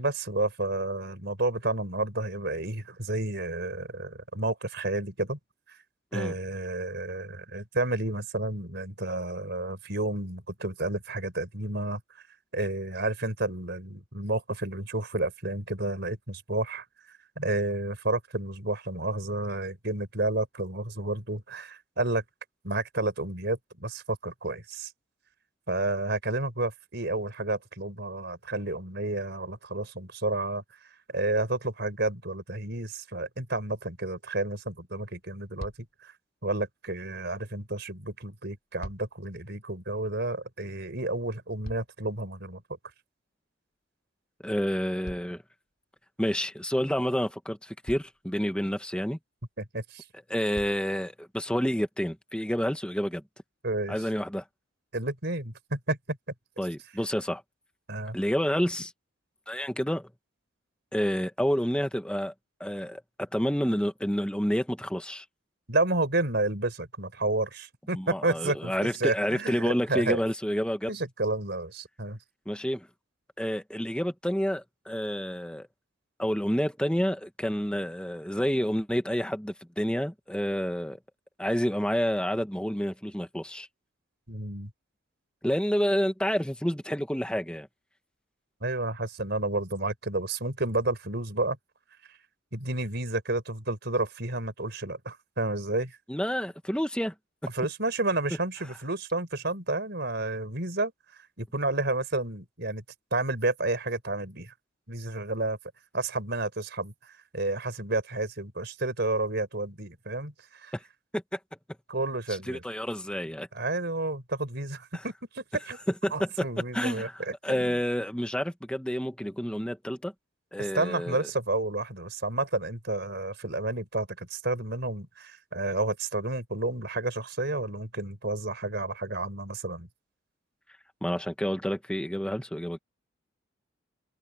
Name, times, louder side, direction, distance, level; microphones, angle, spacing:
voice 1, 0.0-5.4 6.1-12.0 12.5-16.8 17.4-22.2 22.6-24.9 25.7-30.6 31.1-35.7 36.0-36.1 36.4-42.6 49.6-50.0 53.6-54.0 54.9-56.2 57.9-58.2 65.7-70.2 70.9-72.2 84.3-84.7 88.6-91.6 92.5-96.0 97.5-100.9 101.4-102.8 103.1-104.5 104.9-105.6 105.9-106.9 107.3-110.7 111.9-112.6 113.5-115.8 116.1-117.7 120.6-129.9, right 2 dB, 55° right, 5.0 m, -30 dB
sound 1, 35.6-36.1 38.4-39.3 41.2-42.2 45.0-46.0 47.2-47.3 47.8-48.3 49.7-49.8 50.5-50.9 51.7-51.8, equal, 50° left, 3.4 m, -44 dB
voice 2, 44.4-45.4 46.2-49.2 50.3-53.2 53.9-54.4 56.6-57.4 58.1-58.9 59.5-60.1 60.9-62.3 62.6-65.2 67.9-70.9 72.4-72.9 73.4-75.7 76.2-81.0 81.4-83.7 85.4-87.7 96.1-97.1 111.1-111.4 112.5-113.5 114.9-115.0 116.0-116.1 116.7-120.1 120.5-121.3 131.0-132.8, equal, 5° left, 1.4 m, -29 dB
head